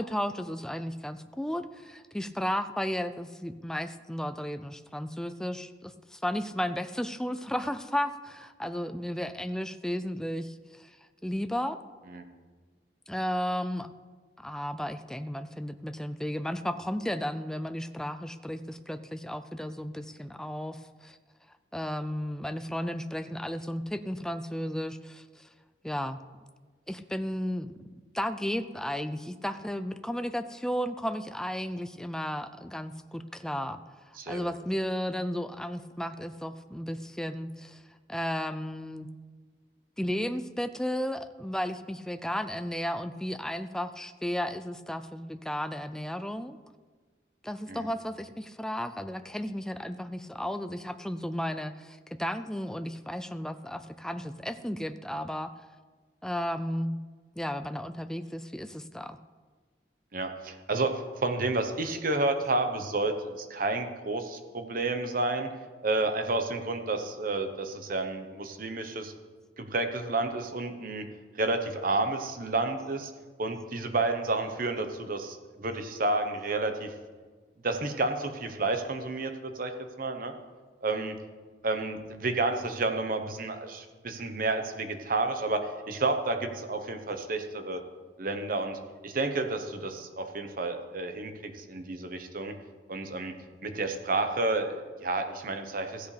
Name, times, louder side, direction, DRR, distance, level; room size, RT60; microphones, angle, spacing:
voice 1, 0.0-11.0 11.2-11.8 13.1-13.9 14.4-21.2 21.7-25.5 25.8-26.2 26.9-27.7 28.1-33.8 34.0-37.8 38.1-39.1 40.0-46.6 47.4-55.5 56.2-57.0 57.4-59.2, equal, 5° left, 10 dB, 0.4 m, -34 dB
voice 2, 60.1-65.5 65.8-69.1 69.6-71.1 71.4-73.1 73.4-76.9 77.6-79.7 80.0-80.3 80.8-81.2 81.6-87.8 88.2-92.5 92.9-93.3 93.6-96.1, right 2 dB, 55° right, 7 dB, 1.0 m, -30 dB
15.5 x 7.9 x 3.4 m, 1.4 s
head